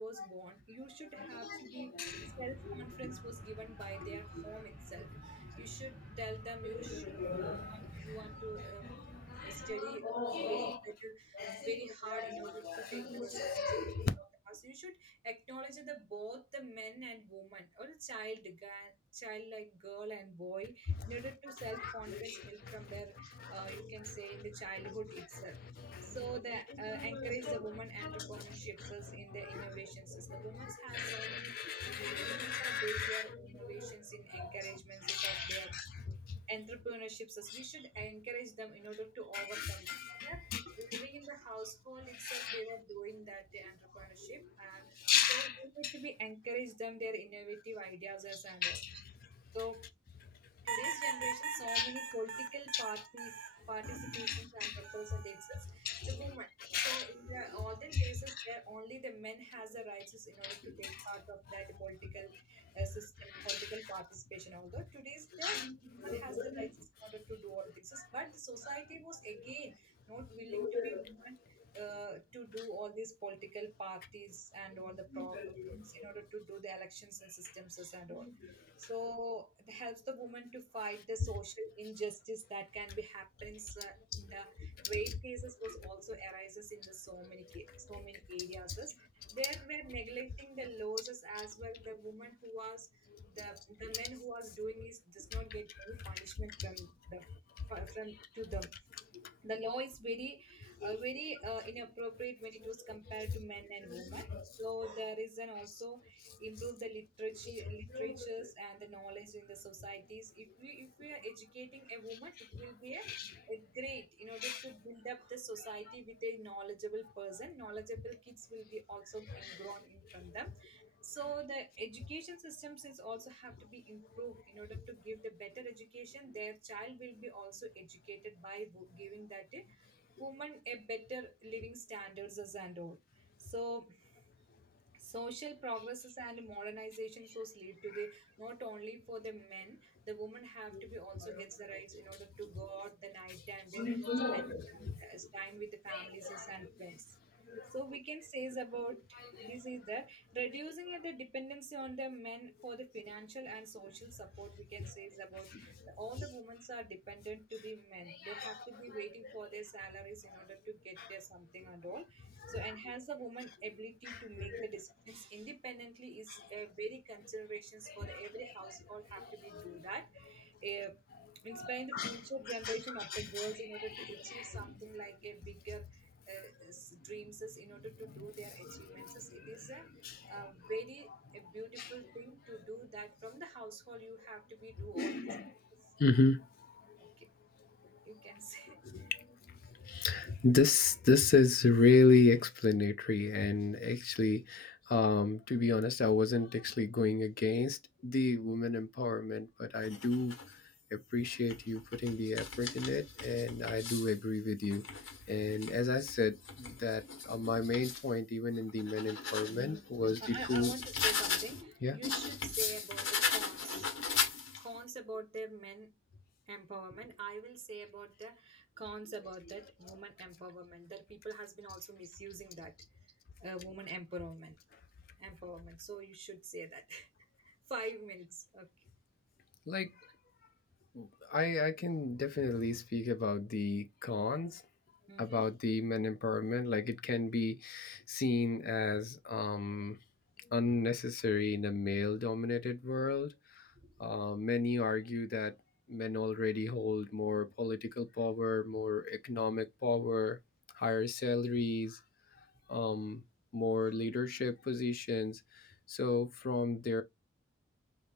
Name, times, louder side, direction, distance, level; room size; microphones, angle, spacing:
voice 1, 0.0-1.9 2.4-8.9 9.4-10.1 10.4-25.6 26.1-31.7 32.0-35.9 36.5-49.0 49.5-49.9 50.6-53.4 53.7-56.5 56.7-65.6 66.0-66.7 67.0-71.4 71.7-88.9 89.3-92.9 93.3-97.3 97.7-98.8 99.1-104.3 104.6-129.9 130.2-133.0 133.4-134.1 134.9-144.5 144.8-147.0 147.7-171.0 171.4-179.9 180.3-185.3 187.0-187.3 188.0-189.1 210.0-213.9 214.6-215.9 216.5-222.7 223.4-224.6 225.2-227.1 227.4-228.7 235.1-235.5 243.8-243.9 253.8-254.0, right 2 dB, 30° right, 0.6 m, -46 dB
voice 2, 1.1-2.3 4.1-4.2 6.7-7.9 8.8-9.0 9.3-10.8 11.3-11.7 12.2-14.1 21.7-22.4 22.7-22.8 23.7-23.8 24.3-24.4 24.8-24.9 25.9-26.2 26.9-27.6 28.0-28.9 29.4-29.7 30.1-33.2 33.6-33.9 34.3-34.6 35.1-35.8 36.3-36.4 37.5-37.6 39.3-40.6 40.9-41.0 42.1-42.6 44.2-44.3 45.0-45.6 45.8-45.9 48.6-48.9 51.7-51.9 52.7-52.8 54.1-54.8 55.9-56.1 56.7-57.1 57.9-58.1 58.4-58.5 60.4-61.1 63.3-63.7 65.4-65.7 66.0-66.7 70.5-71.0 75.1-76.1 78.4-78.5 87.9-88.0 100.8-100.9 103.9-104.4 107.9-108.1 113.0-113.3 114.4-114.6 119.3-119.6 140.7-140.9 141.2-141.4 143.7-145.0 145.9-146.5 147.5-147.7 149.4-149.5 158.1-158.6 158.9-159.0 161.0-161.1 162.6-162.7 164.1-164.6 166.3-166.5 168.0-168.2 169.2-169.8 171.5-172.1 172.6-172.7 173.1-173.5 173.8-174.6 178.1-178.2 178.6-179.7 180.0-180.3 181.8-181.9 184.9-185.5 186.0-187.1 188.9-189.2 189.8-197.8 198.0-200.4 200.9-204.8 205.3-210.7 211.8-212.0 229.7-230.0 230.9-234.6 235.2-240.0 240.5-243.3 244.0-245.5 245.9-250.4 250.7-252.0 252.7-253.2 253.5-255.4 255.9-257.0, left 4 dB, 50° left, 0.4 m, -33 dB
sound 1, 2.0-9.7, equal, 5° left, 2.0 m, -50 dB
sound 2, 50.7-54.4 54.8-55.6 57.0-57.4, right 5 dB, 70° right, 0.5 m, -42 dB
sound 3, 199.8-200.5 201.2-204.2 204.6-208.1 208.5-211.6 212.0-214.8, left 6 dB, 80° left, 0.9 m, -38 dB
5.1 x 2.0 x 2.7 m
head